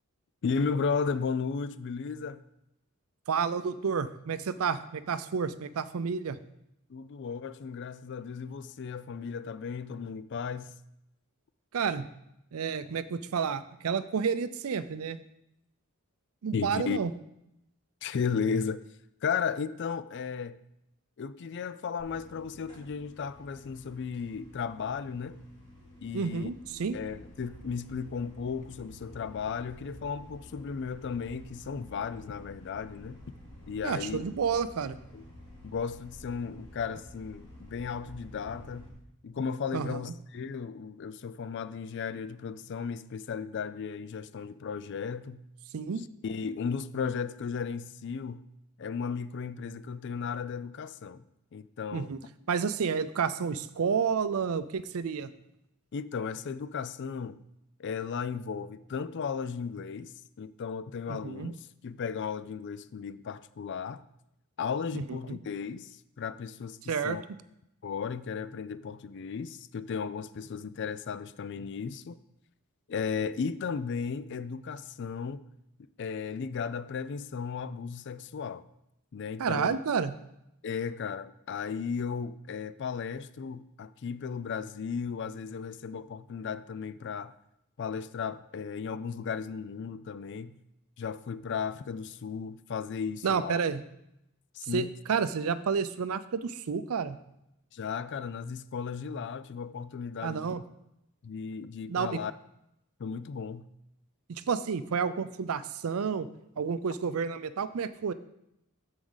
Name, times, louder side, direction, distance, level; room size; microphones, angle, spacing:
voice 1, 0.4-2.4 6.9-10.8 16.5-17.0 18.0-18.8 19.2-20.6 21.2-25.4 26.0-26.5 26.9-33.2 33.7-34.2 35.1-35.2 35.6-38.9 39.2-45.4 46.0-48.4 48.8-51.2 51.5-52.1 55.9-57.4 57.8-64.0 64.6-67.2 67.8-72.2 72.9-75.4 76.0-78.6 79.1-79.8 80.6-87.3 87.8-90.6 91.0-93.6 94.5-94.9 97.7-100.5 101.2-102.3 103.0-103.7, left 6 dB, 50° left, 0.4 m, -35 dB
voice 2, 3.3-6.4 11.7-12.1 12.5-15.2 16.4-17.1 26.1-27.0 33.8-35.0 39.7-40.0 45.7-46.1 51.9-52.2 52.5-55.3 61.1-61.5 64.9-65.4 66.9-67.2 79.4-80.1 93.2-93.8 94.7-97.2 100.2-100.6 101.9-102.2 104.3-106.3 106.6-108.1, right 6 dB, 70° right, 0.5 m, -30 dB
sound 1, 22.0-38.9, left 1 dB, 25° left, 2.9 m, -51 dB
13.5 x 4.9 x 4.0 m
head